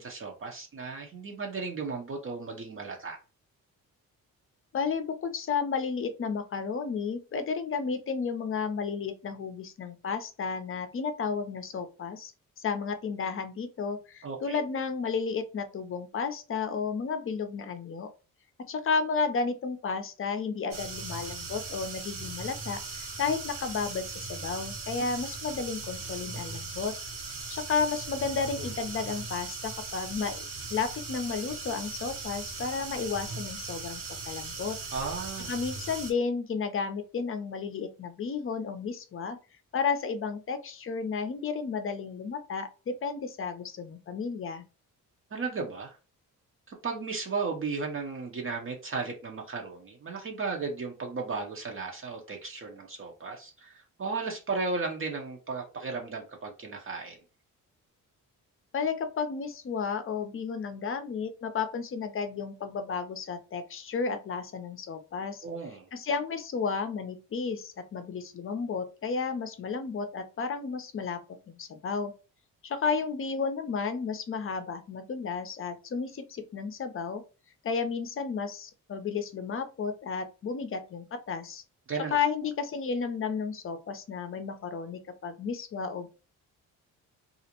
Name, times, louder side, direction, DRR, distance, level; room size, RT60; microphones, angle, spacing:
voice 1, 0.0-3.2 14.2-14.6 34.9-35.5 45.3-46.0 46.7-57.2 65.4-65.9 81.9-82.1, right 4 dB, 40° right, 1 dB, 0.6 m, -35 dB
voice 2, 4.7-12.3 12.6-18.1 18.7-26.9 27.5-34.8 35.5-39.4 39.7-44.6 58.7-65.4 65.9-71.2 71.5-72.1 72.6-77.2 77.6-81.6 82.1-86.1, left 5 dB, 40° left, 8 dB, 0.5 m, -32 dB
sound 1, 20.7-36.1, right 4 dB, 65° right, 1.0 m, -39 dB
2.5 x 2.0 x 2.8 m, 0.32 s
cardioid pair, 90°, 34 cm